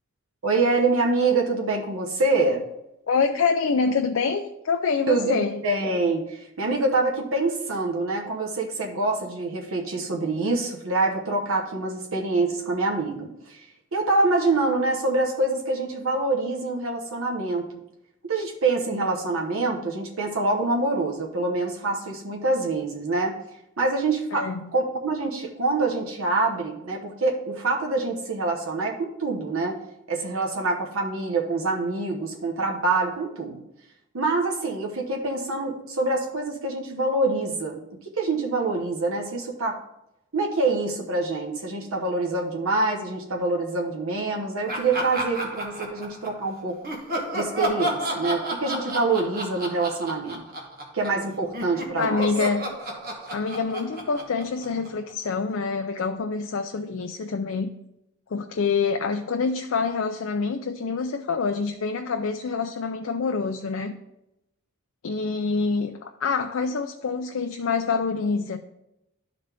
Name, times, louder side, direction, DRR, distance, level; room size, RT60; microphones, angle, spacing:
voice 1, 0.4-2.6 5.1-17.7 18.2-23.3 23.8-24.5 24.7-29.8 30.1-33.6 34.1-37.8 38.2-39.8 40.3-46.8 47.3-50.4 50.9-52.2, right 3 dB, 85° right, 0 dB, 1.0 m, -25 dB
voice 2, 3.1-5.6 24.3-24.6 52.0-52.7 53.3-57.7 58.3-64.0 65.0-68.6, left 4 dB, 65° left, 5 dB, 0.4 m, -26 dB
Laughter, 44.7-46.4 46.8-51.2 51.5-55.1, right 1 dB, 45° right, 1.3 m, -32 dB
12.0 x 3.9 x 3.5 m, 0.86 s
head